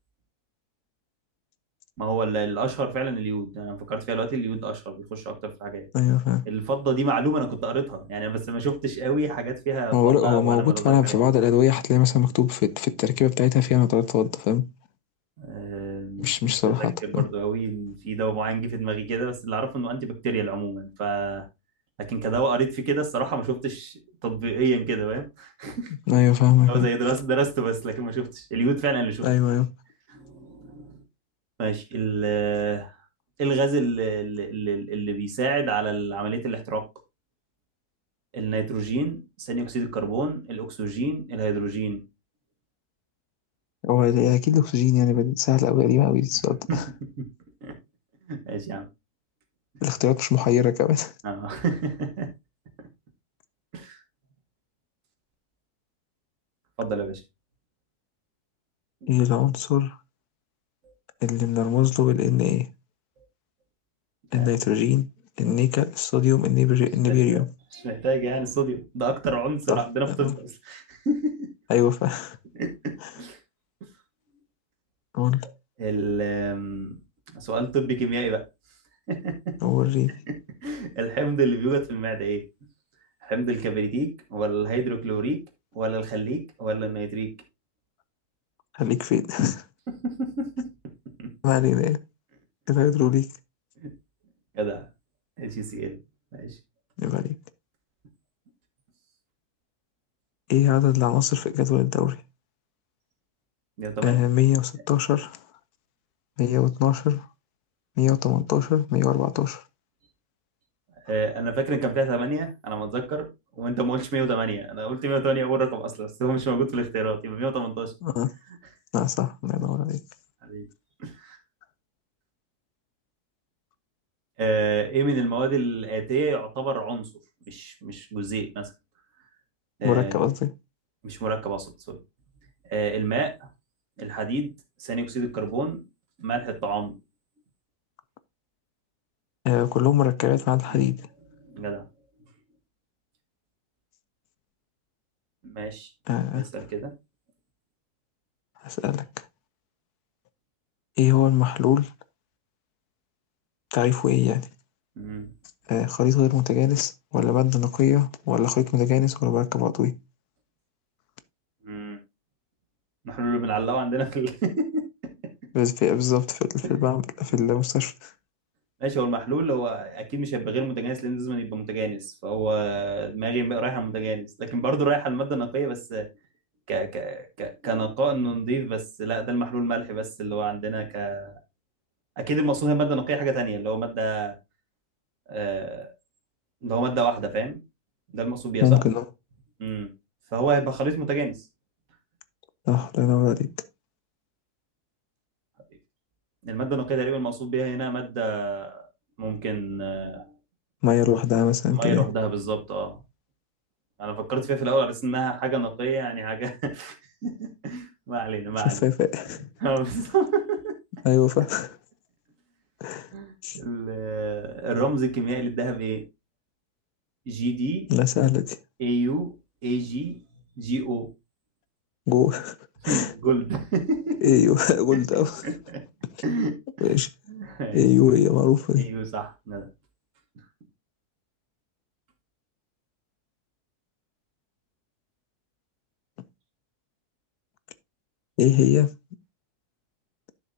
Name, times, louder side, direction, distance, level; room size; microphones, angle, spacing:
voice 1, 2.0-5.9 6.5-11.2 15.4-21.4 22.0-26.2 26.7-29.3 30.1-31.0 31.6-33.0 33.4-36.8 38.3-42.0 46.7-46.8 47.2-47.3 47.6-47.7 48.3-48.9 51.2-52.3 52.8-52.9 53.7-54.0 56.8-57.2 59.0-59.1 60.8-60.9 64.3-64.5 65.4-65.5 67.0-67.4 67.7-71.5 72.6-73.4 75.8-76.9 77.3-78.5 79.1-79.5 80.3-80.4 80.6-82.4 83.2-85.4 85.7-87.3 90.0-90.7 91.2-91.3 93.8-93.9 94.5-94.9 95.4-96.0 96.3-96.6 103.8-104.3 111.1-113.3 113.6-117.9 120.4-120.7 121.0-121.4 124.4-127.1 127.5-128.7 129.8-130.2 131.0-132.0 132.7-133.5 134.0-134.5 134.8-135.8 136.2-136.9 140.7-140.9 141.5-141.9 145.4-145.9 146.3-146.9 155.0-155.3 161.6-162.0 163.1-164.9 166.6-166.9 167.3-167.4 168.8-176.1 176.7-181.4 182.2-184.4 185.3-185.9 186.6-187.6 188.1-188.8 189.6-189.9 190.3-191.4 196.4-198.9 199.2-200.2 201.7-203.0 204.0-207.0 207.2-208.9 209.6-210.8 213.1-216.0 217.3-217.9 218.8-219.3 219.6-220.2 220.6-221.1 222.9-224.3 224.9-225.0 225.4-225.8 226.2-227.0 227.3-227.9 228.8-229.7, right 3 dB, 55° right, 1.8 m, -27 dB
voice 2, 5.9-6.4 9.9-14.7 16.2-17.2 26.1-26.9 29.2-29.7 43.8-46.8 49.8-51.1 59.1-60.0 61.2-62.7 64.3-65.1 65.4-67.5 69.7-69.8 70.1-70.3 71.7-72.4 75.1-75.5 79.6-80.2 88.7-89.6 91.4-92.0 92.7-93.3 97.0-97.3 100.5-102.2 104.0-105.4 106.4-107.2 108.0-109.6 118.0-118.3 118.9-120.0 129.8-130.5 139.4-141.0 146.1-146.5 148.6-149.0 151.0-151.9 153.7-154.5 155.7-159.9 165.5-168.1 188.6-189.0 192.7-193.5 200.8-202.0 208.6-209.4 211.0-211.8 212.8-213.1 213.4-213.6 217.9-218.6 222.1-222.5 222.8-223.1 224.2-225.5 226.8-227.1 227.7-228.9 238.4-238.9, left 12 dB, 80° left, 1.2 m, -21 dB
11.0 x 6.6 x 2.6 m
omnidirectional pair, 1.7 m